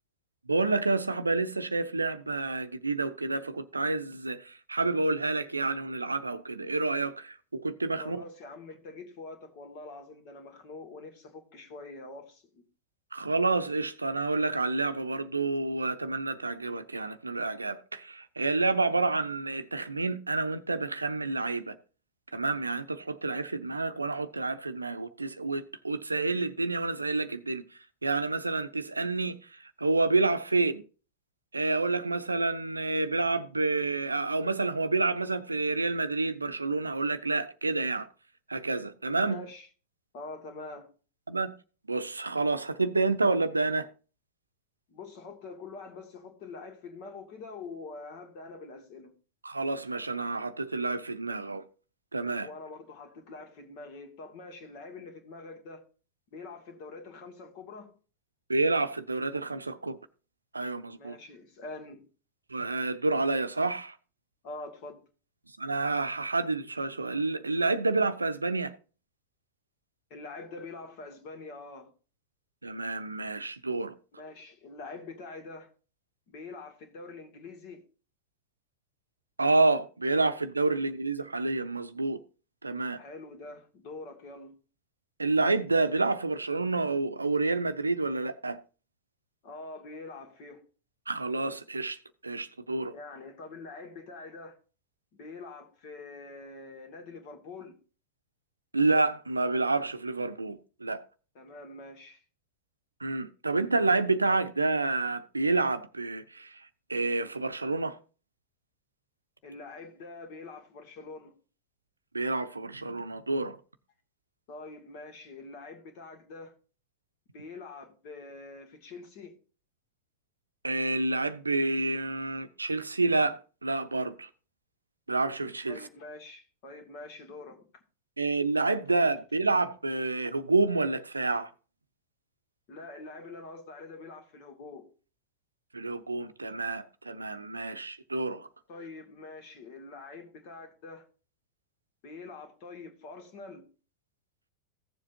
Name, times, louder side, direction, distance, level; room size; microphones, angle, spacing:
voice 1, 0.5-8.2 13.1-21.8 22.3-27.6 28.0-30.8 31.5-38.1 38.5-39.4 41.3-41.5 41.9-43.9 49.4-51.6 52.1-52.5 58.5-60.0 60.5-61.2 62.5-64.0 65.6-68.7 72.6-73.9 79.4-82.2 82.6-83.0 85.2-88.6 91.1-92.9 98.7-101.0 103.0-108.0 112.1-113.6 120.6-124.3 125.1-125.8 128.2-131.5 135.7-138.5, right 3 dB, 80° right, 0.6 m, -29 dB
voice 2, 8.0-12.6 39.2-39.7 40.1-40.9 44.9-49.1 52.4-55.8 56.3-57.9 60.9-62.1 64.4-65.0 70.1-71.9 74.1-75.7 76.3-77.8 83.0-84.6 89.4-90.6 92.9-94.6 95.1-97.8 101.3-102.2 109.4-111.4 114.5-116.5 117.3-119.4 125.7-127.8 132.7-134.9 138.7-141.1 142.0-143.7, left 3 dB, 45° left, 2.2 m, -45 dB
15.0 x 7.3 x 2.8 m
figure-of-eight pair, 90°, 0 cm